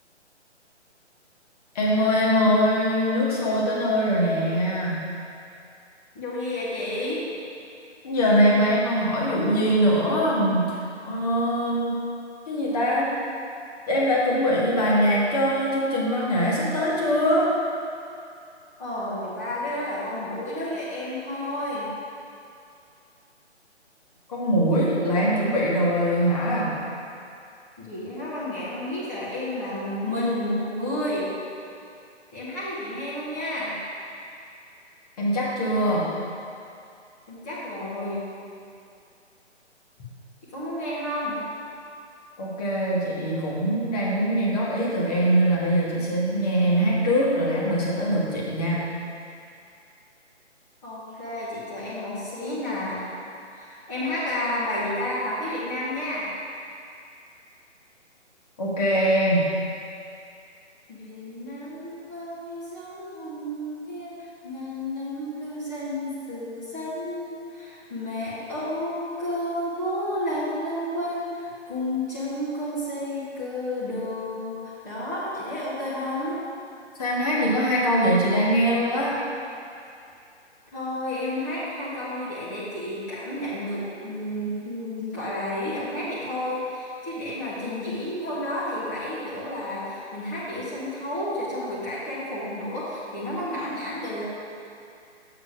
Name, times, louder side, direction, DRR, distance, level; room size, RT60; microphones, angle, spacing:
voice 1, 1.8-5.1 8.0-10.8 11.0-12.0 12.5-13.2 13.9-17.5 24.3-26.8 35.2-36.1 42.4-48.9 58.6-59.5 77.0-79.2, equal, 35° left, -5 dB, 1.7 m, -22 dB
voice 2, 6.1-7.2 18.8-21.9 27.8-31.3 32.3-33.7 37.3-38.2 40.5-41.4 50.8-53.1 53.5-56.3 60.9-76.4 80.7-94.2, left 1 dB, 15° left, -10 dB, 1.0 m, -31 dB
7.0 x 5.8 x 5.3 m, 2.5 s
figure-of-eight pair, 140°, 36 cm